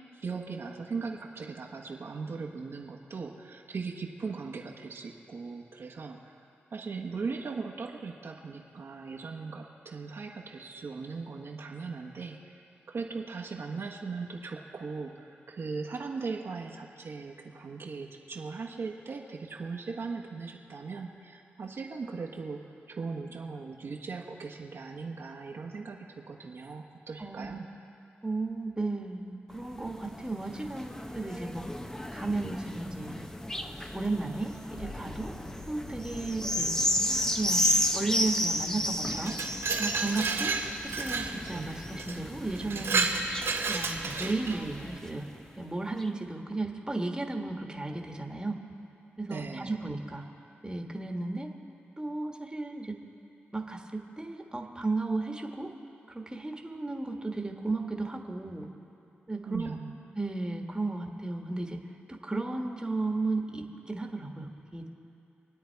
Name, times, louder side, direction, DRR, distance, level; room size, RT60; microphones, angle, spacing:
voice 1, 0.1-6.3 6.7-12.5 12.9-27.7 41.5-41.8 49.3-49.7 59.4-59.9, right 4 dB, 65° right, 0 dB, 1.4 m, -39 dB
voice 2, 27.2-27.6 28.2-31.7 32.1-33.3 33.9-35.3 35.6-36.7 37.3-37.6 37.9-39.4 39.8-40.5 40.8-43.1 43.7-45.3 45.6-48.6 49.2-50.2 50.6-51.5 52.0-53.0 53.5-55.7 56.1-58.7 59.3-59.7 60.1-61.8 62.1-64.9, right 2 dB, 20° right, 2 dB, 1.6 m, -34 dB
sound 1, 29.5-45.4 46.0-46.1, left 1 dB, 15° left, 0.9 m, -33 dB
sound 2, 34.7-39.0, left 2 dB, 60° left, 2.2 m, -47 dB
Glass, 39.1-41.3 42.0-42.2 42.6-44.6, right 4 dB, 80° right, 2.2 m, -31 dB
26.5 x 9.3 x 4.7 m, 2.8 s
cardioid pair, 55°, 4 cm